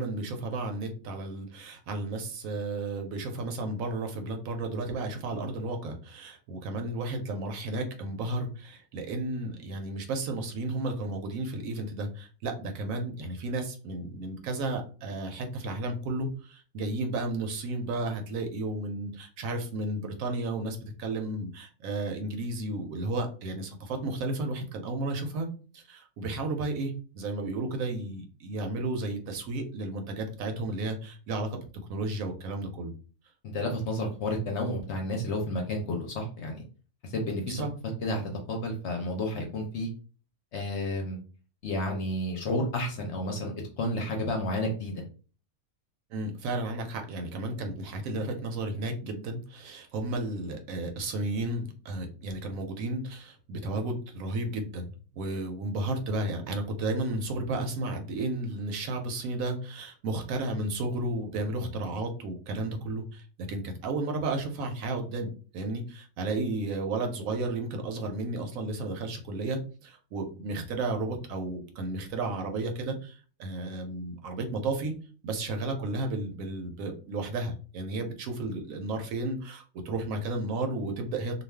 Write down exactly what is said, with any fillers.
بيشوفها بقى على النت، على ال على الناس بيشوفها مثلًا برّه في بلاد برّه، دلوقتي بقى هيشوفها على أرض الواقع، وكمان الواحد لمّا راح هناك انبهر، لإن يعني مش بس المصريين هم اللي كانوا موجودين في الevent ده، لأ ده كمان يعني في ناس من من كذا آآ حتّة في العالم كلّه جايين بقى من الصين بقى هتلاقي، ومن مش عارف من بريطانيا، وناس بتتكلم آآ إنجليزي، واللي هو يعني ثقافات مختلفة الواحد كان أول مرّة يشوفها، وبيحاولوا بقى إيه، زي ما بيقولوا كده ي يعملوا زي تسويق للمنتجات بتاعتهم اللي هي ليها علاقة بالتكنولوجيا والكلام ده كلّه. أنت لَفَت نظرك حوار التنوُّع بتاع الناس اللي هو في المكان كلّه صح؟ يعني حسيت بإن في بالضبط. ثقافات كده هتتقابل، فالموضوع هيكون فيه آمم، يعني شعور أحسن أو مثلًا إتقان لحاجة بقى معيّنة جديدة. إمم، فعلًا عندك حق، يعني كمان كان من الحاجات اللي لفتت نظري هناك جدًا هم ال آآ الصينيين آآ يعني كانوا موجودين بتواجد رهيب جدًا، و وانبهرت بقى يعني أنا كنت دايمًا من صغري بقى أسمع قد إيه إن الشعب الصيني ده مخترع من صغره، وبيعملوا اختراعات والكلام ده كله، لكن كانت أول مرّة بقى أشوفها على الحقيقة قدّامي، فاهمني؟ ألاقي ولد صغير يمكن أصغر مني أصلًا لسه ما دخلش كلية، ومخترع روبوت أو كان مخترع عربية كده، آمم، عربية مطافي بس شغالة كلّها بال بال ب لوحدها، يعني هي بتشوف ال النار فين وتروح مكان النار وتبدأ هي ت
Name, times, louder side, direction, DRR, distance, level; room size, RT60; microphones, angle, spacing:
voice 1, 0.0-31.6 31.9-32.9 37.5-37.7 46.1-74.9 75.2-81.4, right 2 dB, 75° right, 4 dB, 1.0 m, -33 dB
voice 2, 33.5-36.6 37.0-37.6 38.0-38.2 38.5-39.9 40.5-41.2 41.6-45.0, left 1 dB, 60° left, 2 dB, 0.8 m, -31 dB
2.4 x 2.3 x 3.3 m, 0.38 s
omnidirectional pair, 1.5 m